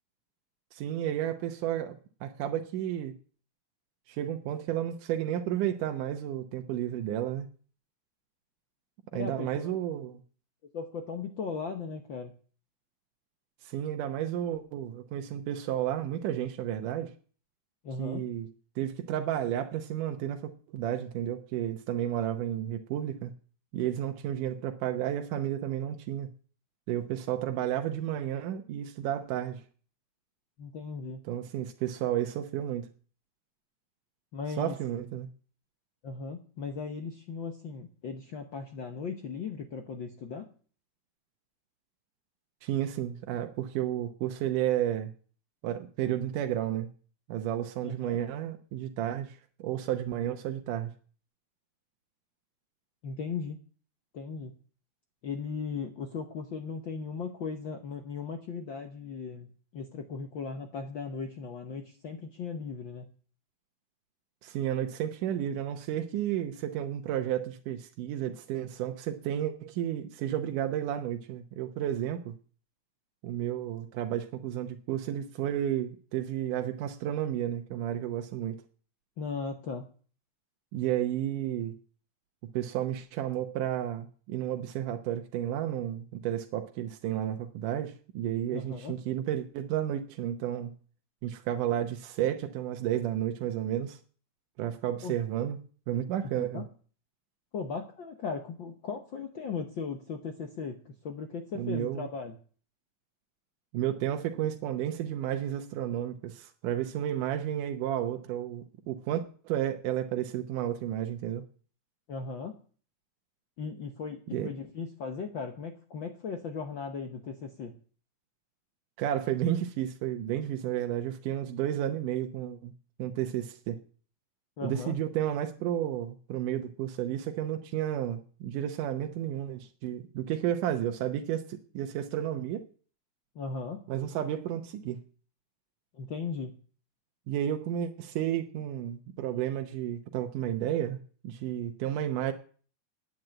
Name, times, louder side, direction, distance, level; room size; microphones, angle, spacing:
voice 1, 0.7-3.1 4.1-7.5 9.1-10.2 13.6-17.1 18.0-18.5 18.8-23.3 23.7-26.3 26.9-29.6 31.3-32.9 34.6-35.3 42.6-45.1 45.6-46.9 47.3-50.9 64.4-72.4 73.2-78.6 80.7-81.8 82.5-90.7 91.2-94.0 94.6-95.6 95.9-96.6 101.6-102.1 103.7-111.5 114.3-114.5 119.0-122.7 123.0-123.8 124.6-132.7 133.9-135.0 137.3-141.0 141.2-142.3, right 11 dB, 80° right, 2.4 m, -32 dB
voice 2, 9.1-9.8 10.7-12.3 17.8-18.2 30.6-31.2 34.3-34.8 36.0-40.5 47.8-48.2 53.0-53.6 54.1-54.5 55.2-63.1 79.2-79.9 88.5-88.9 95.0-95.1 96.2-96.7 97.5-102.4 112.1-112.6 113.6-117.7 124.6-125.0 133.3-133.8 135.9-136.6, left 5 dB, 70° left, 1.1 m, -37 dB
9.3 x 9.2 x 8.7 m
omnidirectional pair, 3.7 m